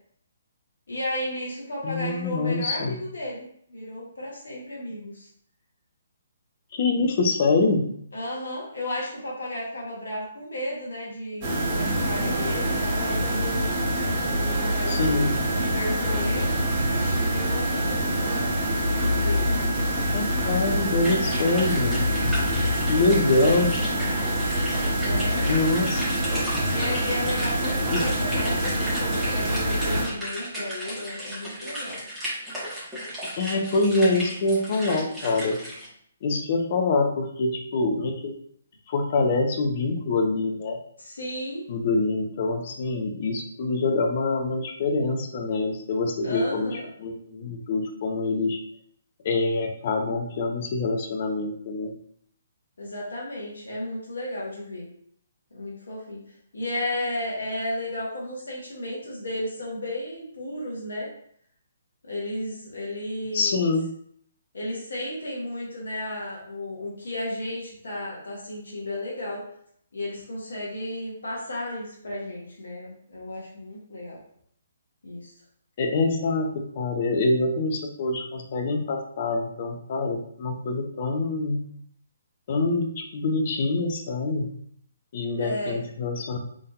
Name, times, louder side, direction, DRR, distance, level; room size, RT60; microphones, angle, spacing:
voice 1, 0.9-5.3 8.1-13.7 14.2-18.1 19.2-19.6 25.0-26.2 26.7-32.0 41.0-41.7 46.2-46.9 52.8-54.9 55.5-56.2 56.5-61.1 62.0-63.7 64.5-69.4 69.9-74.2 75.0-75.3 85.4-85.8, left 1 dB, 60° left, -4 dB, 1.1 m, -33 dB
voice 2, 1.8-3.0 6.7-7.9 14.8-15.3 20.1-22.1 22.9-23.7 25.5-26.0 27.9-28.0 33.4-35.6 36.2-38.3 38.9-40.8 41.7-48.6 49.2-51.9 63.3-63.9 75.8-81.6 82.5-84.5 85.1-86.4, left 3 dB, 40° left, 4 dB, 0.7 m, -25 dB
sound 1, 11.4-30.0, equal, 30° right, 1.0 m, -25 dB
sound 2, 21.0-35.9, equal, 10° right, 1.5 m, -35 dB
3.6 x 3.6 x 2.6 m, 0.65 s
figure-of-eight pair, 130°, 0 cm